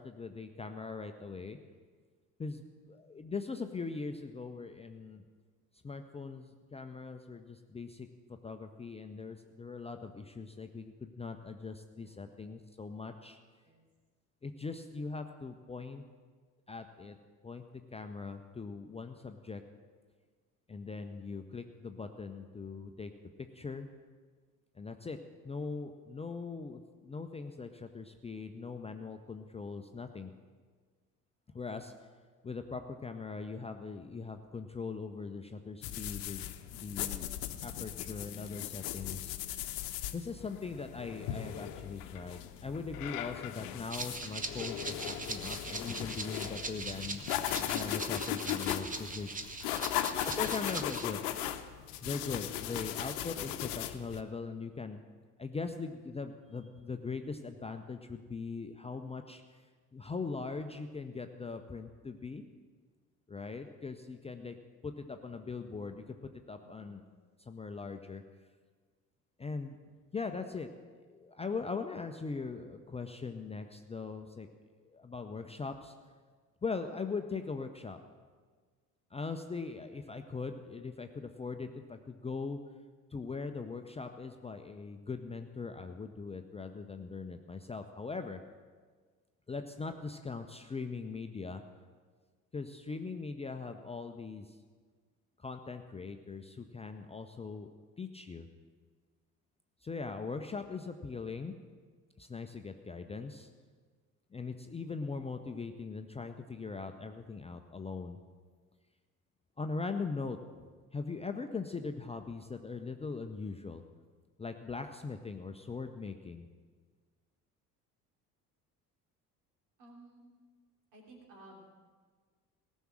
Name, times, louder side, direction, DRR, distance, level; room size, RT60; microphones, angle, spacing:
voice 1, 0.0-1.6 2.4-5.2 5.8-13.4 14.4-16.0 16.7-17.2 17.4-17.6 17.9-19.6 20.7-23.1 23.5-23.9 24.8-25.2 25.4-30.3 31.5-31.9 32.4-36.5 36.7-37.3 37.6-39.3 40.1-47.2 47.7-49.3 50.2-51.2 52.0-55.0 55.4-59.4 59.9-62.4 63.3-64.6 64.8-66.2 66.5-67.0 67.5-68.2 69.4-69.8 70.1-70.7 70.9-74.5 74.9-75.9 76.6-78.0 79.1-82.6 83.1-88.4 89.5-91.6 92.5-94.6 95.4-97.7 98.0-98.5 99.8-101.5 102.2-103.5 104.3-108.2 109.6-110.4 110.9-113.8 114.4-116.4, left 4 dB, 15° left, 6 dB, 0.6 m, -40 dB
voice 2, 2.5-2.9 12.0-12.3 13.6-13.8 49.7-50.1 66.6-66.9 119.8-120.2 120.9-121.6, right 2 dB, 60° right, 0 dB, 3.2 m, -57 dB
sound 1, 35.8-54.2, left 12 dB, 60° left, 0.9 m, -38 dB
Rattle (instrument), 43.9-51.1, right 3 dB, 15° right, 1.1 m, -41 dB
18.0 x 6.3 x 7.5 m, 1.5 s
figure-of-eight pair, 55°, 46 cm